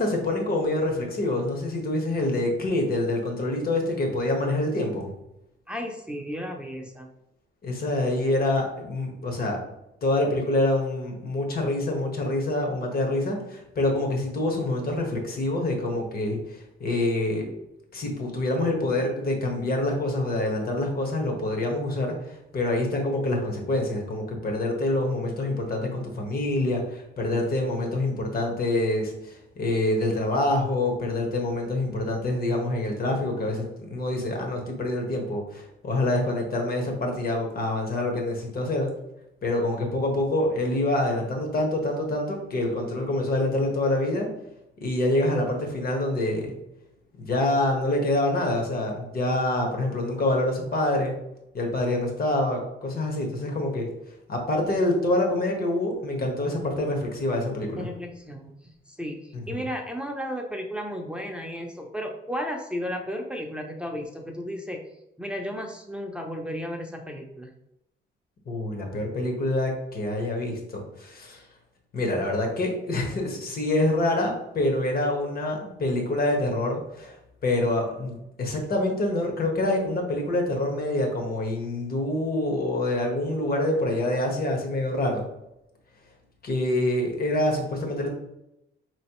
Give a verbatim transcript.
se ponen como medio reflexivos. No sé si tuvieses el de Clit, el del controlito este que podía manejar el tiempo. Ay, sí, yo la vi esa. Esa de ahí era, mm, o sea, toda la película era un- mucha risa, mucha risa, un mate de risa, pero como que sí tuvo sus momentos reflexivos de como que eh, si pu- tuviéramos el poder de cambiar las cosas o de adelantar las cosas, lo podríamos usar, pero ahí están como que las consecuencias, como que perderte los momentos importantes con tu familia, perderte momentos importantes eh, del trabajo, perderte momentos importantes, digamos, en el tráfico, que a veces uno dice, ah, no, estoy perdiendo el tiempo. Ojalá desconectarme de esa parte y a, a avanzar a lo que necesito hacer. Pero como que poco a poco él iba adelantando tanto, tanto, tanto, que el control comenzó a adelantarle toda la vida y ya llegas a la parte final donde ya no le quedaba nada. O sea, ya, por ejemplo, nunca valoró a su padre, ya el padre ya no estaba, cosas así. Entonces como que, aparte de toda la comedia que hubo, me encantó esa parte reflexiva de esa De película. reflexión. Sí. Y Ujú. mira, hemos hablado de películas muy buenas y eso, pero ¿cuál ha sido la peor película que tú has visto? Que tú dices, mira, yo más nunca volvería a ver esa película. Uy, la peor película que haya visto. Mira, la verdad que sí es rara, pero era una película de terror, pero mm, exactamente no, creo que era una película de terror media como hindú o de algún lugar de por allá de Asia, así medio raro, que era supuestamente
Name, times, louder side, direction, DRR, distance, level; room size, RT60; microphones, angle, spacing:
voice 1, 0.0-5.1 7.6-9.6 10.0-17.5 17.9-38.9 39.4-44.3 44.8-46.5 47.2-51.1 51.5-53.9 54.3-57.9 59.3-59.6 68.5-71.4 71.9-77.2 77.4-85.2 86.4-88.1, left 1 dB, 50° left, 1 dB, 1.2 m, -26 dB
voice 2, 5.7-7.1 57.8-58.5 58.9-59.2 59.5-64.8 65.2-67.5, equal, 5° right, 1 dB, 0.6 m, -34 dB
4.8 x 3.1 x 3.0 m, 0.86 s
cardioid pair, 90°, 20 cm